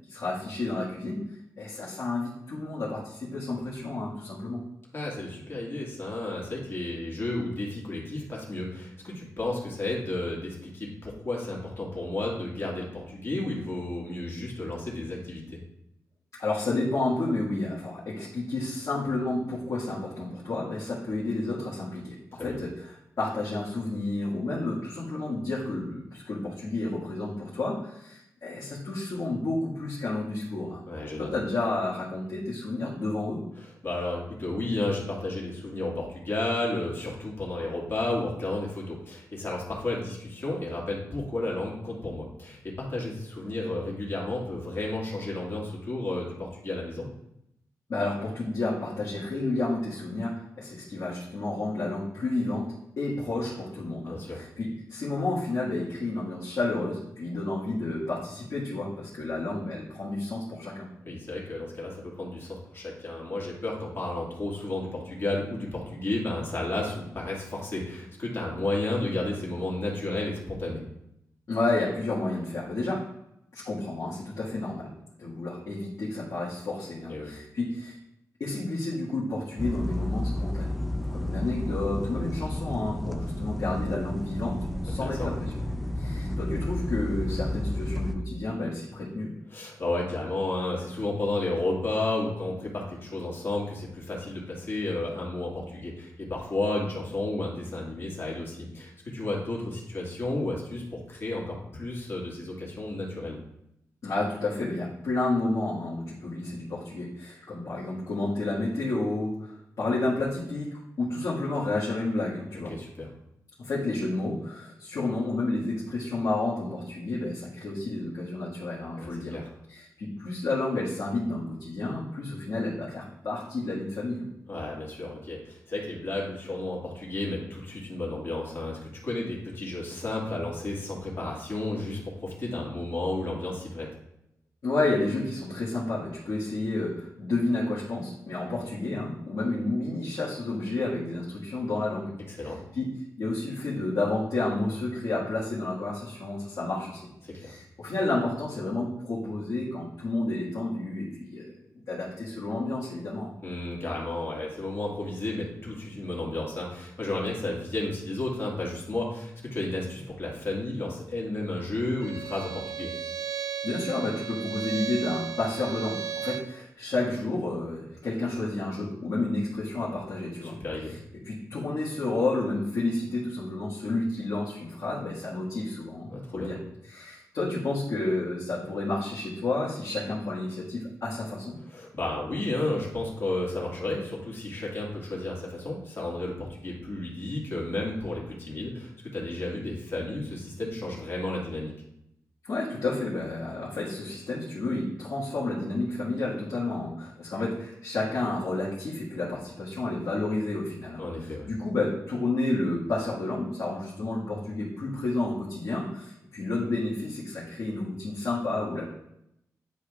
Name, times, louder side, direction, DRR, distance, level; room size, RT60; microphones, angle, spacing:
voice 1, 0.1-1.2 1.6-4.6 16.4-30.8 31.2-33.4 47.9-60.9 71.5-73.0 73.5-74.9 75.2-78.0 78.4-80.7 81.1-85.5 86.0-89.3 104.0-112.7 113.6-119.4 119.7-124.3 134.6-142.1 142.4-147.0 147.4-151.4 151.9-153.3 163.6-170.6 170.9-171.0 171.2-176.6 176.8-181.6 192.4-201.0 201.5-208.8, left 2 dB, 70° left, -9 dB, 1.8 m, -31 dB
voice 2, 4.9-15.6 22.3-22.6 30.9-31.3 33.6-47.1 54.1-54.4 61.1-70.8 77.1-77.3 85.0-85.3 89.5-103.4 112.7-113.1 119.0-119.4 124.5-133.9 142.3-142.6 147.2-147.5 153.4-162.9 170.4-170.9 176.1-176.5 181.7-191.7 201.0-201.5, left 2 dB, 40° left, -4 dB, 2.1 m, -32 dB
sound 1, 79.6-88.1, left 1 dB, ahead, 0.5 m, -31 dB
Bowed string instrument, 162.0-166.5, right 8 dB, 70° right, 0.5 m, -35 dB
10.0 x 5.0 x 2.5 m, 0.80 s
wide cardioid pair, 130°, 6 cm